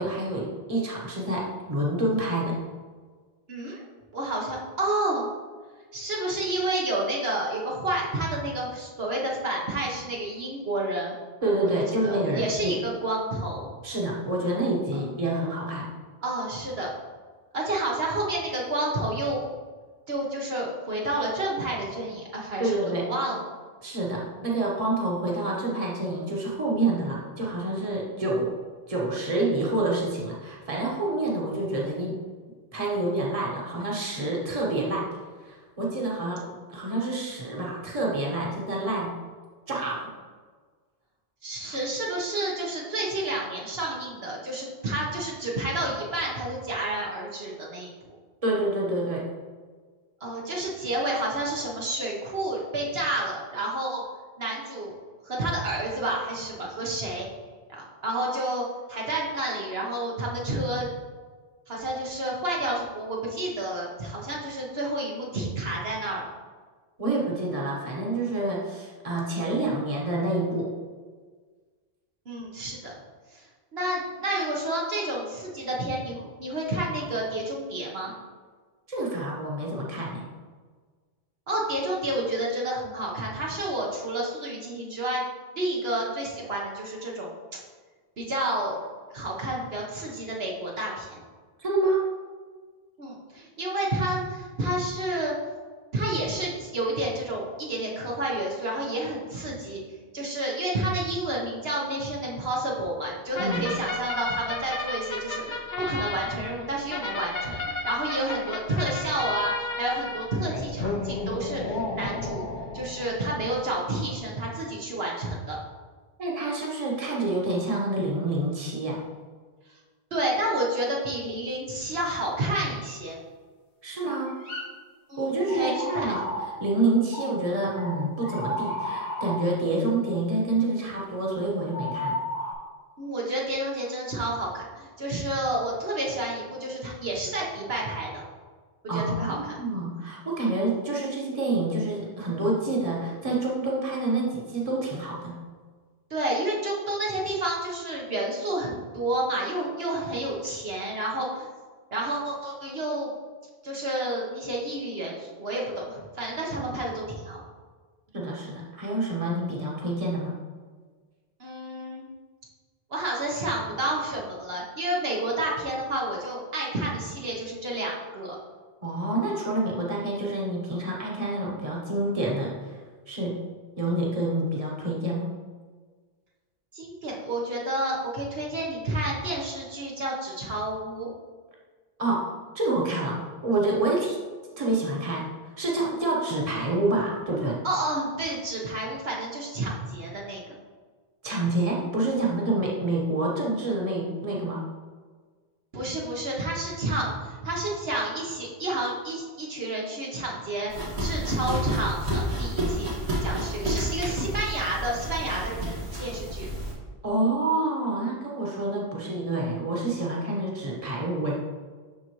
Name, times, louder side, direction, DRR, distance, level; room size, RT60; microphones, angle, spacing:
voice 1, 0.0-2.6 11.4-12.7 13.8-15.9 22.6-23.1 23.8-28.5 28.9-32.1 32.7-35.1 35.4-36.4 36.7-39.2 39.7-40.1 48.4-49.2 67.0-70.7 78.9-80.2 91.6-92.0 103.4-103.7 116.2-119.0 123.8-124.4 125.2-132.2 138.9-145.4 158.1-160.4 168.8-172.8 173.1-173.4 173.8-175.3 182.0-184.2 184.6-187.6 191.2-194.6 207.0-211.4, right 2 dB, 35° right, -3 dB, 1.3 m, -27 dB
voice 2, 3.5-3.8 4.1-5.3 5.9-11.1 11.9-13.7 14.9-15.1 16.2-16.9 17.5-19.5 20.1-23.4 24.4-24.5 41.4-47.9 50.2-54.0 54.4-54.9 55.2-57.3 58.0-60.9 61.7-66.3 72.3-72.9 73.3-73.5 73.7-78.2 81.5-85.2 85.5-87.3 88.2-88.8 89.1-91.2 93.0-95.3 95.9-99.8 100.1-109.5 109.8-112.4 112.7-115.6 120.1-123.2 125.1-126.1 133.0-138.2 138.9-139.5 146.1-151.5 151.9-153.1 153.6-157.4 161.4-162.1 162.9-168.4 176.7-181.1 187.6-190.4 195.7-200.7 201.0-202.9 203.2-205.6 206.0-206.5, right 1 dB, 70° right, -3 dB, 1.4 m, -30 dB
sound 1, 103.3-113.7, left 3 dB, 50° left, 0.9 m, -33 dB
sound 2, 124.3-124.7 125.5-126.5 127.1-127.3 127.7-129.4 131.7-132.5, left 1 dB, 85° left, 2.1 m, -32 dB
sound 3, 200.7-206.7, equal, 85° right, 2.2 m, -30 dB
12.0 x 4.0 x 3.1 m, 1.5 s
omnidirectional pair, 1.1 m